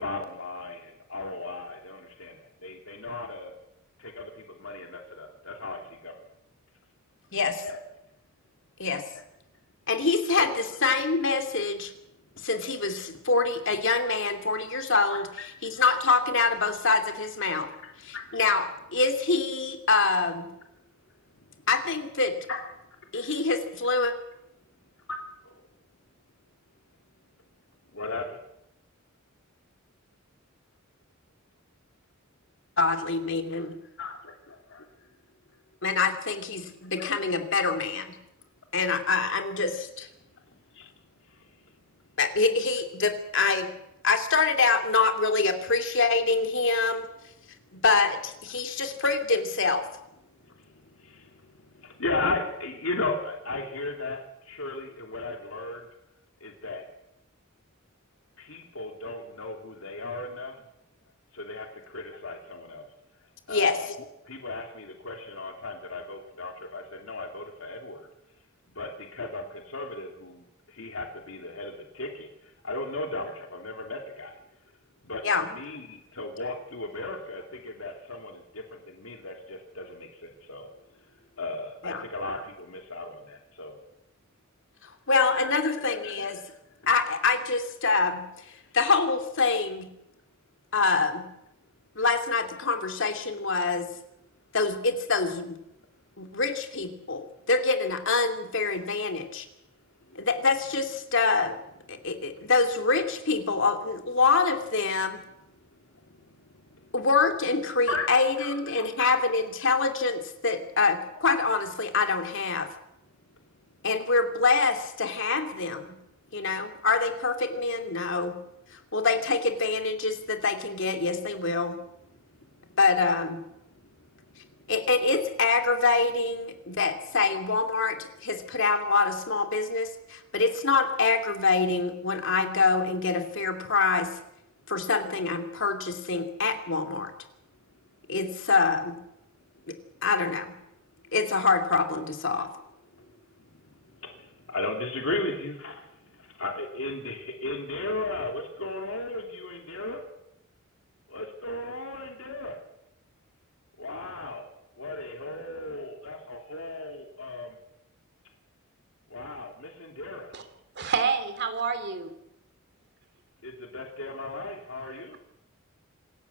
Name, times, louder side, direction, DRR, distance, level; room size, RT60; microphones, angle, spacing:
voice 1, 0.0-2.4 2.6-3.5 4.0-6.1 7.6-7.8 10.4-10.5 15.1-15.2 17.8-17.9 22.5-22.6 25.1-25.2 27.9-28.4 34.0-34.9 37.0-37.1 51.0-51.3 51.8-55.8 56.4-56.8 58.4-60.5 61.3-61.7 61.9-62.8 63.5-68.1 68.8-70.4 70.8-72.3 72.6-74.3 75.0-80.7 81.4-83.8 85.3-85.5 86.2-86.4 107.9-108.9 144.5-145.8 146.2-150.0 151.1-152.6 153.8-154.5 154.8-157.5 159.1-160.3 163.4-165.2, left 2 dB, 80° left, 3 dB, 2.9 m, -35 dB
voice 2, 7.3-7.6 8.8-9.0 9.9-10.5 10.8-11.9 12.4-15.3 15.6-17.7 18.0-18.7 18.9-20.5 21.7-22.4 23.1-24.1 32.8-33.8 35.8-38.2 38.7-40.1 42.2-43.7 44.0-47.1 47.7-49.8 63.5-63.8 75.2-75.5 81.8-82.0 85.1-86.4 86.9-88.3 88.7-89.9 90.7-91.3 92.0-93.9 94.5-95.5 96.2-99.5 100.1-101.5 101.9-105.2 106.9-112.7 113.8-116.0 116.3-118.4 118.9-121.8 122.8-123.4 124.7-134.1 134.7-137.1 138.1-139.0 139.7-139.8 140.0-140.6 141.1-142.5, left 4 dB, 65° left, 7 dB, 2.8 m, -25 dB
voice 3, 160.7-162.1, right 5 dB, 55° right, 9 dB, 3.0 m, -27 dB
26.5 x 14.0 x 8.5 m, 0.83 s
head